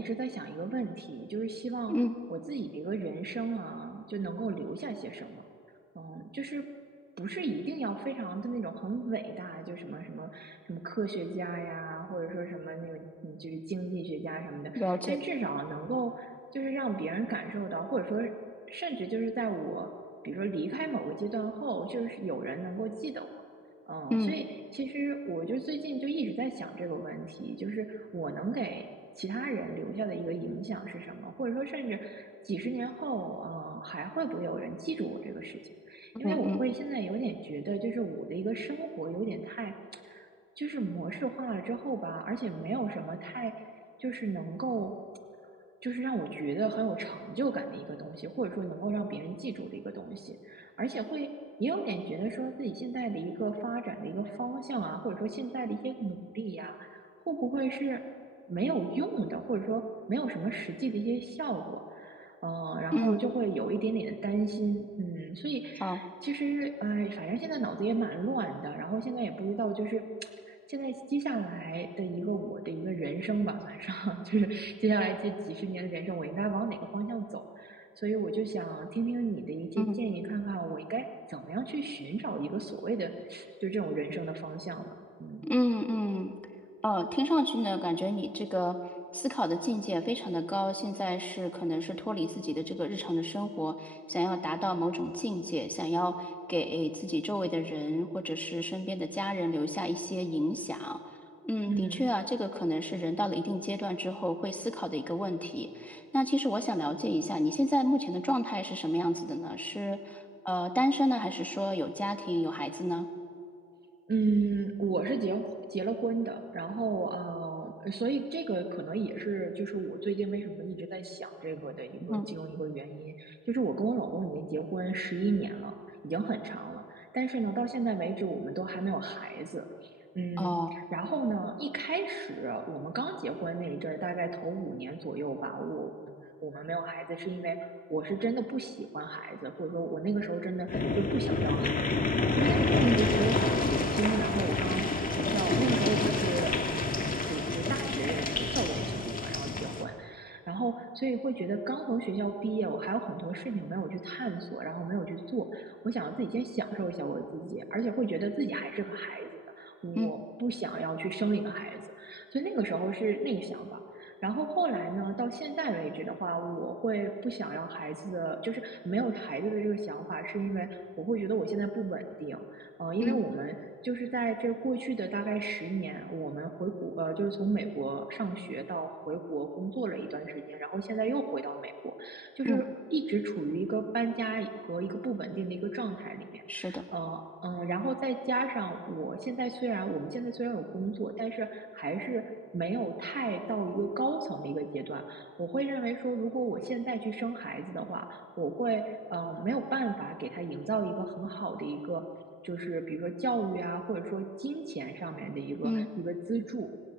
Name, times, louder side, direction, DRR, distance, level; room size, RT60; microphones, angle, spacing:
voice 1, 0.0-2.0 2.3-5.4 6.0-6.7 7.2-18.3 18.7-19.9 20.2-23.3 23.9-24.4 24.7-28.9 29.2-35.6 35.9-40.3 40.6-43.5 44.0-44.9 45.8-51.3 51.6-58.0 58.5-84.8 85.2-85.5 101.7-102.1 114.1-125.8 126.0-129.9 130.1-173.5 173.8-192.2 192.5-202.0 202.4-206.7, right 4 dB, 30° right, 7 dB, 1.8 m, -33 dB
voice 2, 14.7-15.2 24.1-24.4 36.2-36.6 62.9-63.2 65.8-66.0 79.8-80.0 85.4-86.3 86.8-101.2 101.4-113.1 122.1-122.3 130.4-130.7 142.8-143.0 159.9-160.1 173.0-173.2 182.4-182.6 186.5-186.8 205.6-205.9, equal, 5° left, 6 dB, 1.6 m, -31 dB
sound 1, 140.7-149.8, left 3 dB, 25° left, 2.3 m, -29 dB
24.5 x 16.0 x 8.1 m, 2.5 s
supercardioid pair, 65°, 32 cm